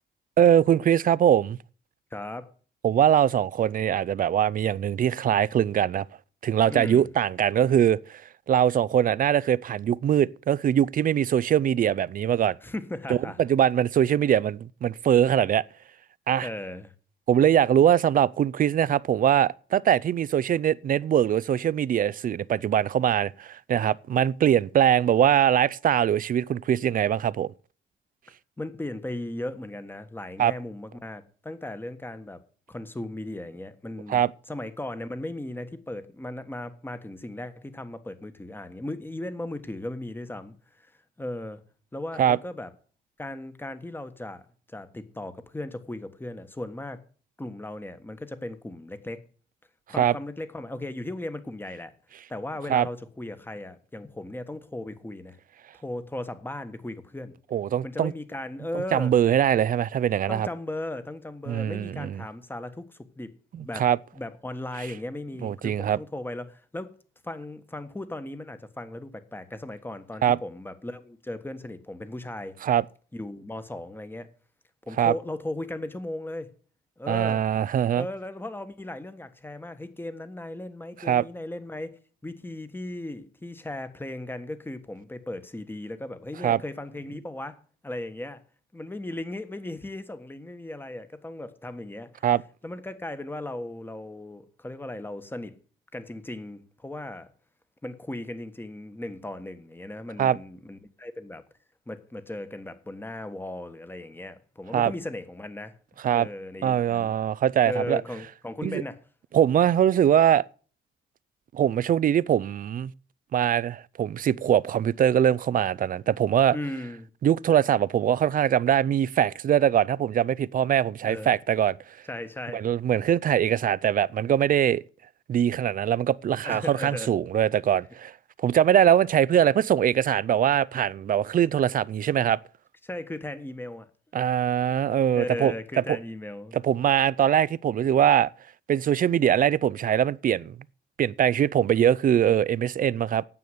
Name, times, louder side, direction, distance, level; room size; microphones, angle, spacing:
voice 1, 0.4-1.6 2.8-6.0 6.4-8.2 8.5-12.6 13.1-15.6 16.3-16.5 17.3-27.5 30.4-30.5 34.1-34.3 42.2-42.4 50.0-50.1 52.7-52.9 57.5-58.1 58.7-60.5 61.5-62.2 63.5-64.0 65.4-66.0 70.2-70.4 72.6-72.8 75.0-75.1 77.1-78.1 81.0-81.2 86.4-86.6 92.2-92.4 100.2-100.4 104.7-104.9 106.0-106.3 106.6-108.0 108.6-108.8 109.3-110.4 111.5-112.9 113.3-116.6 117.2-121.8 122.5-124.8 125.3-128.1 128.4-132.4 134.1-135.5 135.9-136.0 136.5-138.3 138.7-140.6 141.0-143.2, right 10 dB, 45° right, 0.4 m, -22 dB
voice 2, 2.1-2.5 6.7-7.1 12.6-13.4 16.4-16.9 28.6-32.4 32.7-40.9 41.2-41.6 41.9-42.7 43.2-44.4 44.7-47.0 47.4-49.2 49.9-51.9 52.3-55.4 55.8-57.4 57.8-59.1 60.3-63.8 64.2-66.9 67.2-72.5 73.1-74.3 74.8-76.5 77.0-77.4 78.0-87.6 87.8-88.4 88.7-92.3 92.6-95.6 95.9-97.3 97.8-101.4 101.9-105.7 106.1-107.1 107.6-109.0 116.5-117.1 121.0-121.3 122.1-122.6 126.4-127.1 132.8-133.9 135.2-136.6, left 1 dB, 10° left, 1.3 m, -37 dB
9.4 x 7.0 x 7.9 m
cardioid pair, 90°, 20 cm